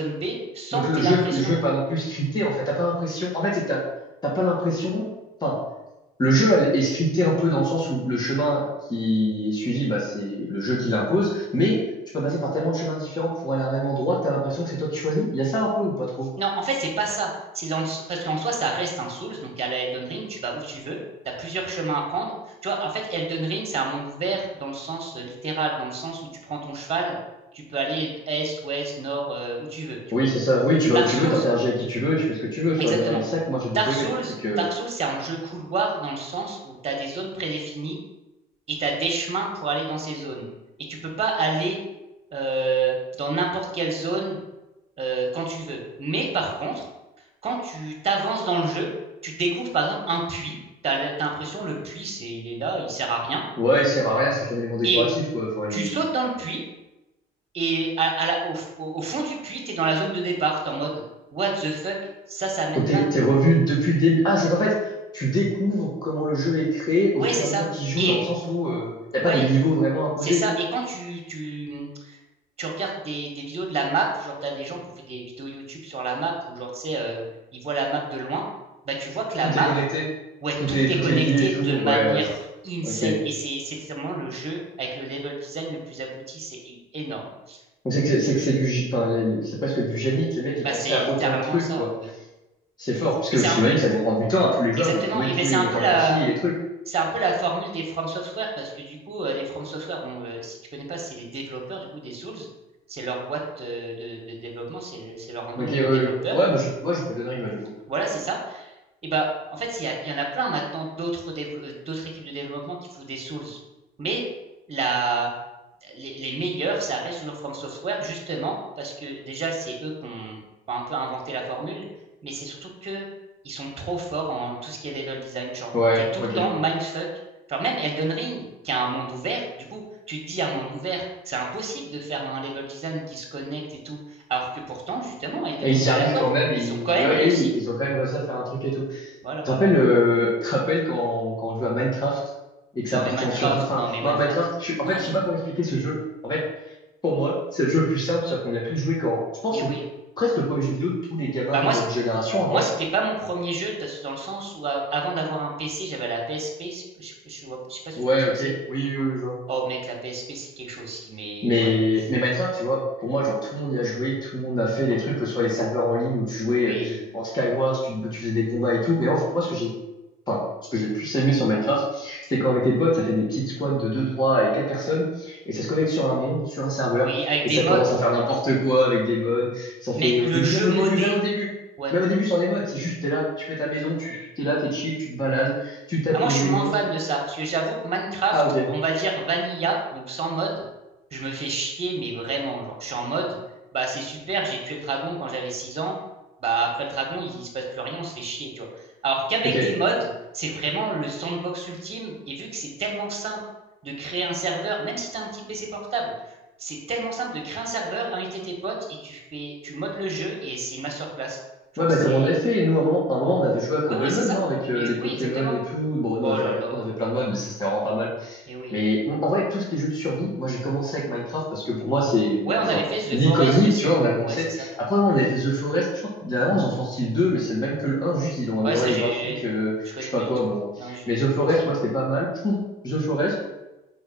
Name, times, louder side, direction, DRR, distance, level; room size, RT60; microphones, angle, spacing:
voice 1, 0.0-1.5 16.4-17.3 17.5-21.0 21.4-27.1 27.5-30.0 30.9-31.4 32.8-33.2 33.7-38.0 38.7-40.5 40.9-41.8 42.3-44.4 45.0-46.8 47.4-48.9 49.2-50.6 50.8-53.4 54.8-55.1 55.7-56.6 57.5-60.9 61.3-62.0 62.3-63.0 67.2-67.7 68.0-68.2 69.2-69.5 70.2-72.2 72.6-77.2 77.5-78.5 78.9-79.7 80.4-82.3 82.6-87.6 90.6-92.1 93.3-94.1 94.8-96.2 96.9-102.5 102.9-106.4 107.9-108.7 109.0-113.6 114.0-114.2 114.7-115.3 115.8-120.4 120.7-121.9 122.2-123.1 123.4-125.7 126.0-127.1 127.5-129.4 129.7-129.8 130.1-136.3 136.5-137.5 139.2-139.5 142.9-144.2 144.8-145.1 149.5-149.8 151.5-151.8 152.5-158.0 158.3-158.5 159.5-161.7 166.6-167.0 177.0-177.8 180.0-181.2 181.8-182.0 186.1-188.3 188.7-190.6 191.1-193.4 193.7-196.0 196.4-203.4 203.8-211.4 211.7-212.4 213.9-214.4 214.7-215.6 216.2-216.8 218.5-218.8 222.4-223.9 224.2-224.7 228.6-229.4 229.8-230.5 230.8-231.2, right 3 dB, 35° right, 2 dB, 1.8 m, -28 dB
voice 2, 0.7-3.8 4.2-5.1 5.4-5.6 6.2-11.8 12.1-16.3 30.1-33.2 33.5-34.1 34.4-34.7 53.6-55.1 55.3-56.0 62.7-70.4 79.5-80.0 80.6-82.2 82.8-83.1 87.8-91.9 92.8-95.8 96.1-96.5 105.6-107.6 125.7-126.5 135.6-139.1 139.4-142.2 142.7-146.4 147.0-149.7 150.2-152.6 158.0-159.4 161.4-169.7 170.3-170.4 170.7-177.1 177.5-181.5 181.9-186.7 188.3-188.6 199.5-199.7 211.8-218.4 218.7-222.8 223.1-232.6 232.8-233.4, equal, 25° left, -5 dB, 2.0 m, -23 dB
5.1 x 4.1 x 5.5 m, 0.98 s
cardioid pair, 110°, 17 cm